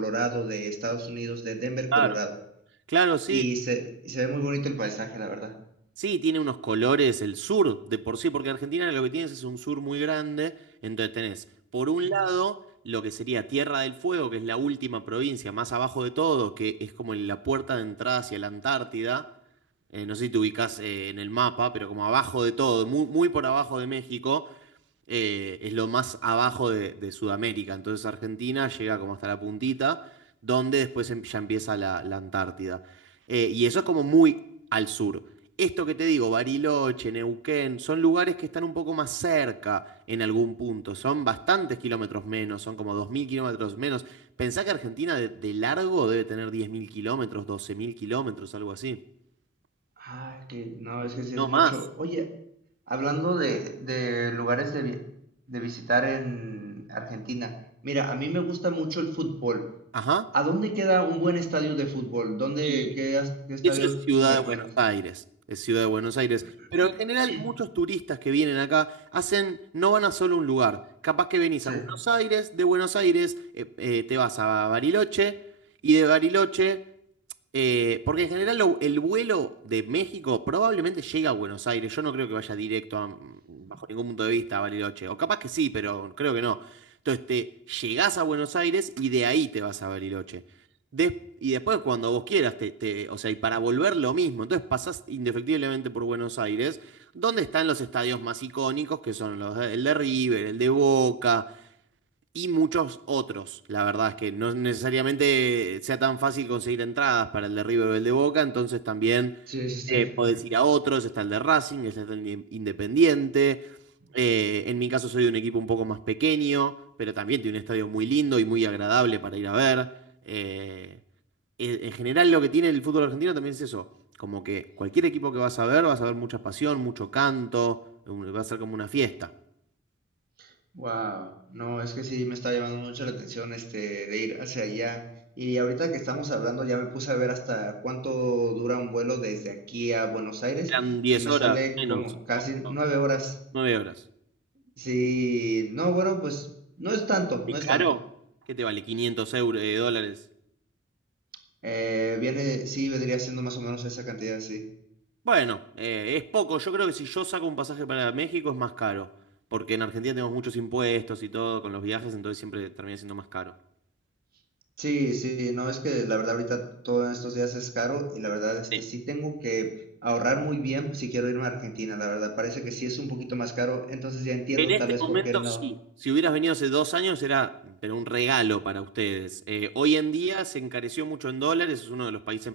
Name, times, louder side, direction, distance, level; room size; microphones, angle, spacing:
voice 1, 0.0-2.3 3.3-5.5 12.0-12.1 50.0-52.3 52.9-55.0 55.5-57.5 57.8-59.6 60.3-63.9 64.2-64.6 66.8-66.9 67.3-67.4 71.7-71.8 109.5-110.1 130.4-130.5 130.7-135.0 135.4-140.7 141.1-143.4 144.8-146.5 146.8-147.8 151.6-154.6 164.8-169.7 170.0-175.6, right 2 dB, 55° right, 1.7 m, -29 dB
voice 2, 2.9-3.4 6.0-10.5 10.8-11.4 11.7-12.6 12.8-19.3 19.9-24.5 25.1-30.0 30.4-32.8 33.3-34.4 34.7-35.2 35.6-39.8 40.1-49.0 51.4-51.8 59.9-60.3 62.6-62.9 63.6-66.4 66.7-75.4 75.8-76.8 77.5-86.6 87.1-90.4 90.9-91.2 91.4-96.8 97.1-101.5 102.3-109.3 109.9-113.6 114.1-119.9 120.3-121.0 121.6-123.8 124.2-127.8 128.1-129.3 140.7-142.0 143.5-143.9 147.7-148.0 148.5-150.2 155.3-159.1 159.5-163.5 168.7-168.8 174.6-182.5, right 5 dB, 80° right, 0.4 m, -26 dB
12.5 x 9.8 x 7.7 m
head